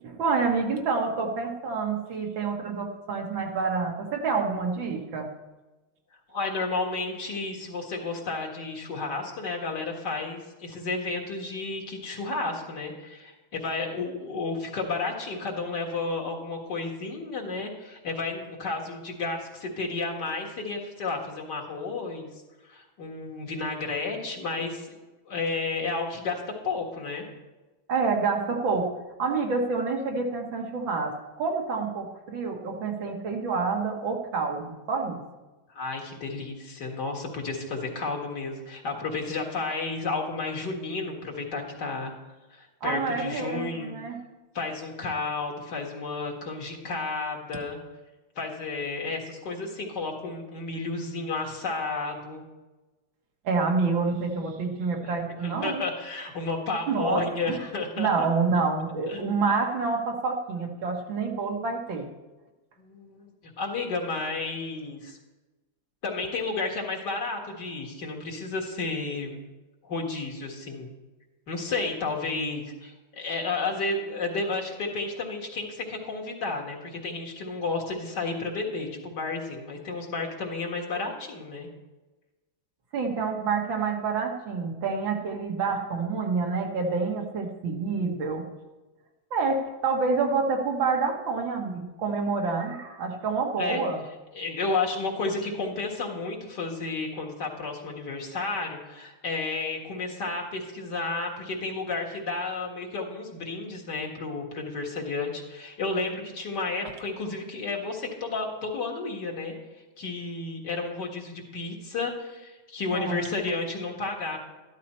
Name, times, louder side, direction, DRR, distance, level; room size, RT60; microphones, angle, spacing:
voice 1, 0.0-5.3 27.9-35.2 42.8-44.2 53.4-55.9 56.9-57.6 58.0-62.1 82.9-88.5 89.3-94.0 112.9-113.2, right 4 dB, 70° right, 2 dB, 2.1 m, -28 dB
voice 2, 6.3-22.3 22.7-25.0 25.3-27.3 35.7-42.1 42.5-43.9 44.5-47.8 48.4-52.4 55.4-58.3 59.1-59.2 62.8-65.2 66.0-69.4 69.8-70.9 71.5-81.7 93.6-93.8 94.3-109.5 110.0-114.4, left 3 dB, 55° left, 0 dB, 2.3 m, -32 dB
13.5 x 11.5 x 4.3 m, 1.1 s
omnidirectional pair, 2.2 m